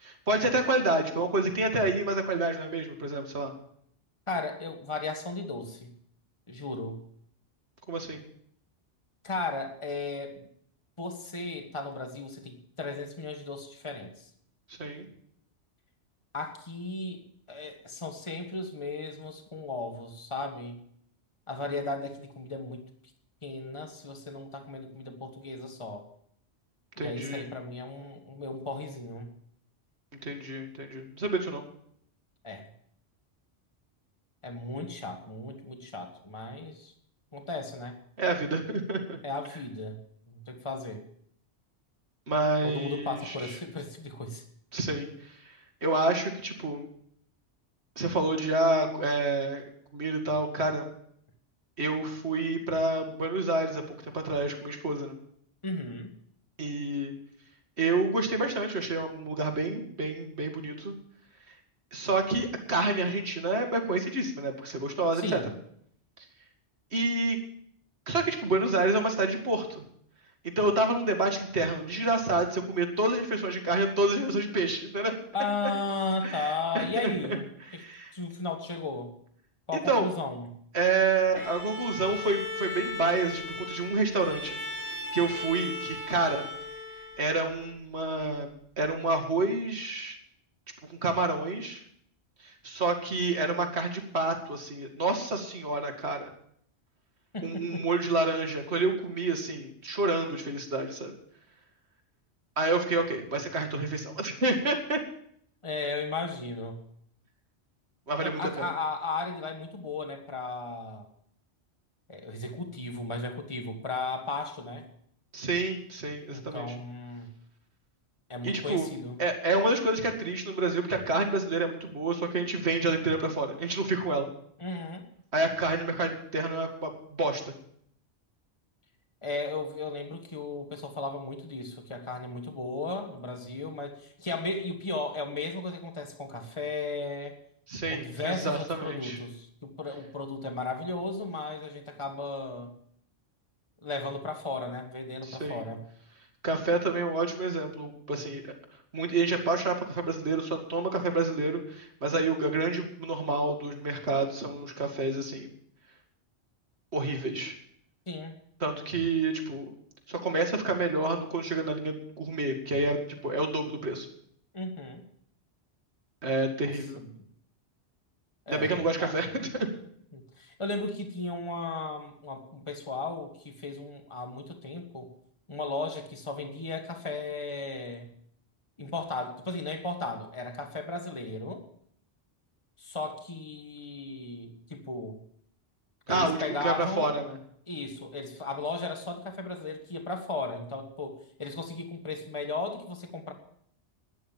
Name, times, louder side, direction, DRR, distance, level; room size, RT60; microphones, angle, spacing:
voice 1, 0.0-3.5 7.9-8.2 14.8-15.1 21.6-21.7 27.0-27.4 30.2-31.6 38.2-39.2 42.3-43.5 44.7-45.1 45.5-45.6 45.8-46.9 48.0-49.6 49.9-50.9 51.8-53.8 54.1-55.2 56.6-57.1 57.8-60.9 61.9-65.4 66.9-67.4 68.1-69.8 70.6-75.1 76.2-77.1 77.7-78.1 79.7-80.1 80.7-84.6 85.1-86.5 87.2-88.5 88.8-90.2 90.9-91.8 92.4-96.3 97.4-101.1 102.6-105.0 108.1-108.7 115.3-116.8 118.4-118.9 119.2-124.3 125.3-127.5 137.7-139.2 145.2-145.6 146.4-148.4 148.9-155.5 156.9-157.5 158.6-159.7 160.1-164.1 166.2-167.0 168.5-169.7 186.1-187.4, right 2 dB, 70° right, 4 dB, 2.4 m, -28 dB
voice 2, 4.3-5.9 6.5-7.0 9.2-10.5 11.0-14.3 16.3-20.8 21.5-22.8 23.4-26.0 27.0-29.3 32.4-32.7 34.4-36.9 37.3-38.0 39.2-40.0 40.3-41.0 42.6-44.4 55.6-56.1 65.2-65.6 75.3-77.5 78.1-79.1 79.7-80.5 97.3-97.9 105.6-106.8 108.2-111.1 112.1-114.9 116.3-117.3 118.3-119.2 124.6-125.1 129.2-137.4 137.9-142.7 143.8-145.9 158.1-158.3 164.5-165.0 166.6-167.1 168.5-169.2 170.1-175.1 175.5-178.1 178.8-181.6 182.8-185.2 186.1-187.1 187.7-193.3, left 3 dB, 25° left, 5 dB, 1.6 m, -35 dB
Bowed string instrument, 81.3-87.6, left 2 dB, 10° left, 2.9 m, -37 dB
12.5 x 9.7 x 7.3 m, 0.66 s
omnidirectional pair, 1.1 m